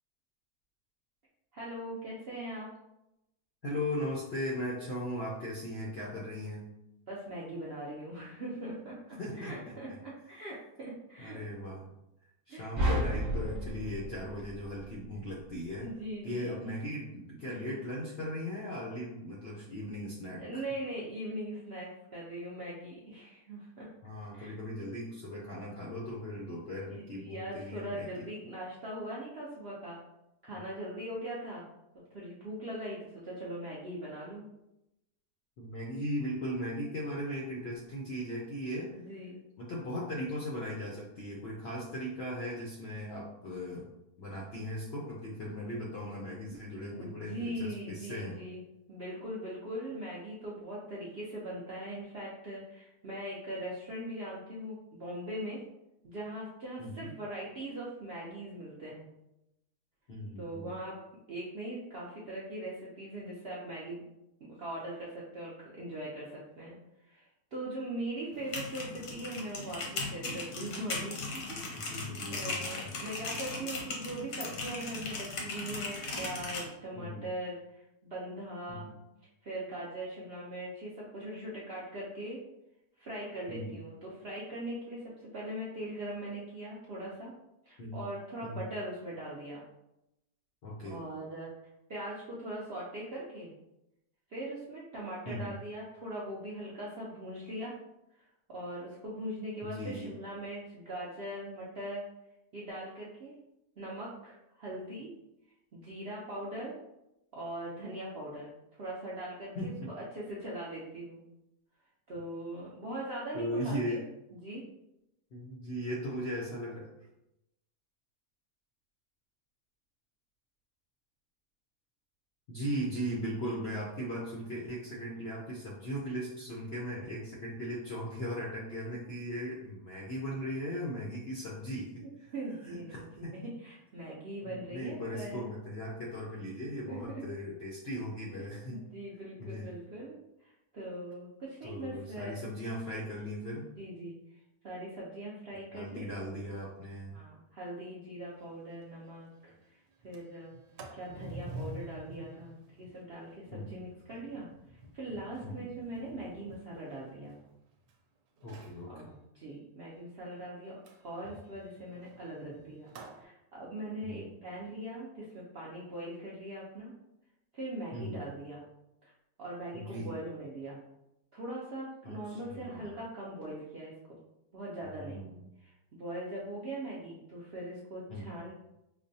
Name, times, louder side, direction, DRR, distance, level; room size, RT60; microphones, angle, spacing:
voice 1, 1.5-2.7 7.1-11.4 12.5-12.7 13.3-13.5 15.8-16.7 17.5-17.6 20.4-23.9 24.3-24.5 27.0-30.0 30.4-31.7 32.1-34.5 38.9-39.4 46.9-48.6 48.9-55.6 56.0-59.1 60.4-61.0 61.3-64.0 64.4-72.0 72.3-78.9 79.4-82.4 83.0-87.3 87.6-89.6 90.8-91.5 91.9-93.5 94.3-97.7 98.1-102.0 102.5-103.4 103.8-105.1 105.7-106.7 107.3-111.2 112.1-114.0 114.3-114.6 132.3-135.5 136.9-137.2 138.4-142.4 143.8-144.4 144.6-146.1 147.1-149.8 150.0-150.5 150.9-154.5 154.9-157.4 158.9-162.9 163.2-166.9 167.5-168.6 169.0-169.1 169.4-170.8 171.3-174.2 174.5-175.2 175.6-178.5, right 1 dB, 65° right, -5 dB, 0.6 m, -41 dB
voice 2, 3.6-6.7 9.2-10.0 11.2-11.9 12.5-15.9 16.2-20.6 24.0-28.2 30.5-30.6 35.6-39.0 39.6-43.9 44.2-48.4 56.8-57.1 60.1-60.8 71.7-72.6 76.9-77.3 78.7-79.0 83.5-83.8 87.8-88.1 88.4-88.7 90.6-91.0 95.3-95.5 99.6-100.1 109.6-109.9 113.3-114.0 115.3-116.9 122.5-132.0 132.6-133.3 134.4-138.8 139.4-139.7 141.6-143.7 145.7-147.1 153.5-153.8 155.4-155.7 158.4-159.1 164.0-164.3 167.9-168.3 169.7-170.1 172.0-172.9 175.0-175.4 178.1-178.4, equal, 65° left, -4 dB, 0.6 m, -38 dB
sound 1, 12.8-15.2, equal, 40° right, 1.1 m, -32 dB
Fast typing on a keyboard, 68.3-76.7, left 3 dB, 90° left, 1.4 m, -38 dB
Sliding door, 148.4-148.5 148.8-148.9 149.3-149.6 149.9-157.9 158.4-158.9 160.9-163.2, right 1 dB, 85° right, 1.1 m, -49 dB
5.1 x 2.1 x 2.6 m, 0.88 s
omnidirectional pair, 1.7 m